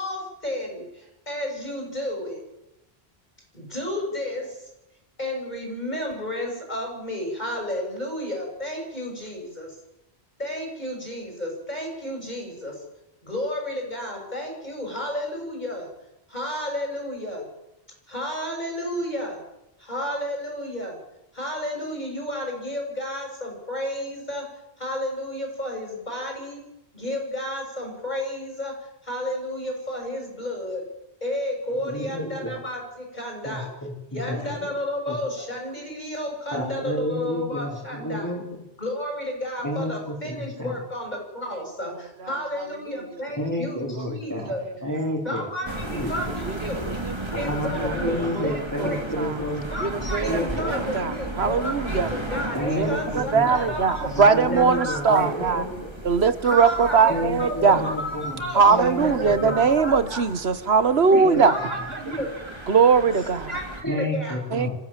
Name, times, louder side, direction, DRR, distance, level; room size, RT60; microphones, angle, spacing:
voice 1, 0.0-2.4 3.5-4.7 5.2-9.7 10.4-12.8 13.2-15.9 16.3-17.5 18.1-19.4 19.8-21.0 21.3-24.5 24.8-26.6 26.9-28.7 29.0-30.8 31.2-33.7 34.1-38.3 38.8-44.6 45.2-46.9 47.4-48.1 48.4-49.0 49.7-55.6 56.4-60.2 61.1-62.3 63.5-64.4, left 1 dB, 45° left, 1 dB, 7.2 m, -32 dB
voice 2, 31.7-32.6 33.4-34.5 35.1-35.2 36.5-38.5 39.6-40.7 43.4-44.5 44.8-45.4 45.8-46.1 47.4-49.9 50.2-50.9 52.5-53.5 54.1-55.9 57.1-59.6 61.2-61.4 63.8-64.7, left 1 dB, 15° left, -2 dB, 4.4 m, -30 dB
sound 1, 45.7-63.8, right 1 dB, 25° right, 2.7 m, -35 dB
voice 3, 47.8-49.4 49.8-50.4 50.7-52.1 52.7-55.6 56.0-57.9 58.5-61.9 62.7-63.5 64.5-64.7, right 5 dB, 80° right, 13 dB, 1.5 m, -21 dB
27.5 x 15.0 x 7.5 m, 0.91 s
omnidirectional pair, 1.1 m